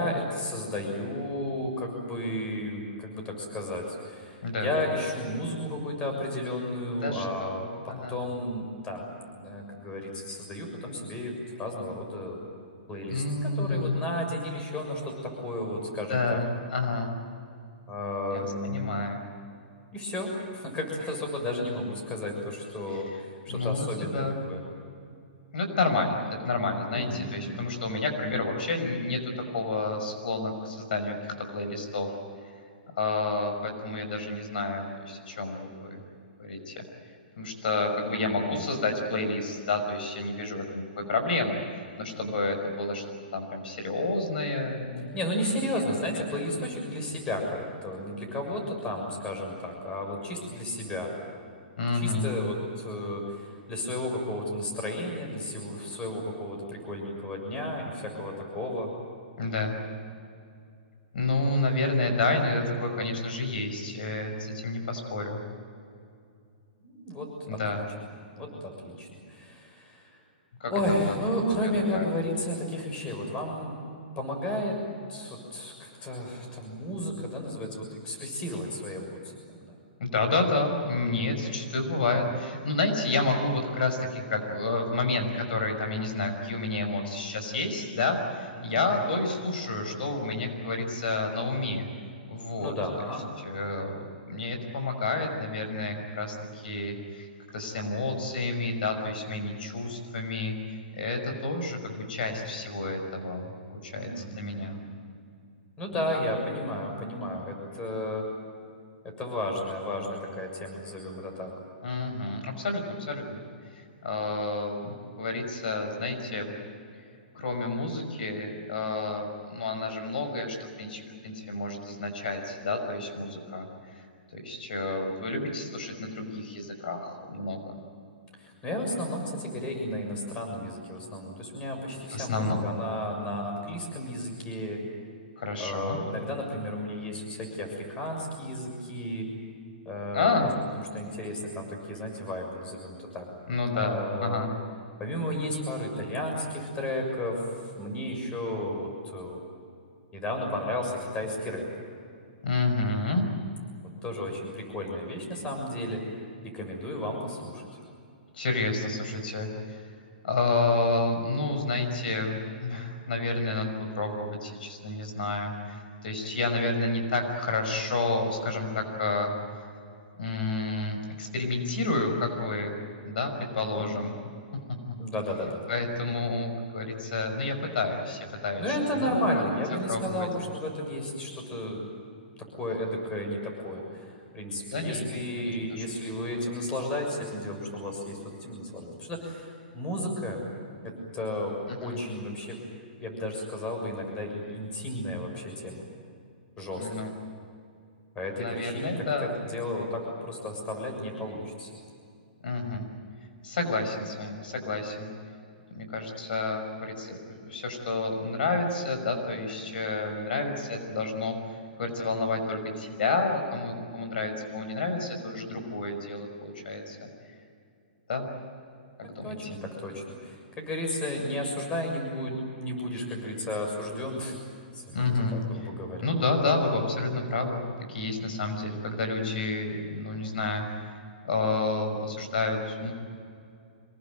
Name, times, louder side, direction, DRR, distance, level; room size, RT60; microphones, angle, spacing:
voice 1, 0.0-9.0 9.3-12.4 12.9-16.4 17.9-19.0 19.9-24.6 26.9-27.6 38.0-38.6 45.1-51.1 51.9-58.9 66.8-67.8 68.4-70.1 70.7-73.7 74.2-74.8 75.1-79.8 88.5-89.1 92.6-93.2 103.9-104.9 105.8-108.2 109.0-111.5 128.4-134.8 135.6-139.3 139.9-140.3 140.9-143.3 143.7-144.4 145.0-149.4 150.1-151.7 154.0-156.0 156.4-157.6 173.6-174.0 175.0-175.6 178.6-181.8 182.5-190.4 190.8-191.5 191.8-192.6 193.0-195.9 196.6-196.9 198.2-201.7 219.2-224.4 224.7-226.1, left 1 dB, 15° left, 2 dB, 7.0 m, -33 dB
voice 2, 7.0-8.2 13.1-14.0 16.1-17.1 18.3-19.2 23.5-24.4 25.5-32.1 33.0-36.0 36.4-36.8 37.4-43.0 43.3-45.2 45.7-45.8 46.1-46.2 51.8-52.3 59.4-59.7 61.1-65.4 67.5-67.8 70.6-71.1 71.6-72.1 80.0-91.9 92.3-92.7 93.4-97.3 97.5-100.5 100.9-103.5 103.8-104.1 104.4-104.8 106.1-106.2 111.8-113.4 114.0-116.5 117.3-123.7 124.3-127.8 132.1-132.7 135.4-136.0 140.1-140.5 143.5-144.5 152.4-153.3 158.3-159.8 160.2-169.3 170.2-172.7 173.0-174.1 175.7-179.4 179.9-180.3 184.7-185.5 191.8-192.0 196.8-197.1 198.4-199.4 202.4-202.9 203.4-205.1 205.7-211.4 211.8-217.1 218.1-218.3 219.0-219.4 224.9-225.4 226.0-227.6 227.9-230.8 231.2-232.9, left 3 dB, 70° left, 5 dB, 6.0 m, -30 dB
26.5 x 22.0 x 9.2 m, 2.3 s
hypercardioid pair, 150°, 5 cm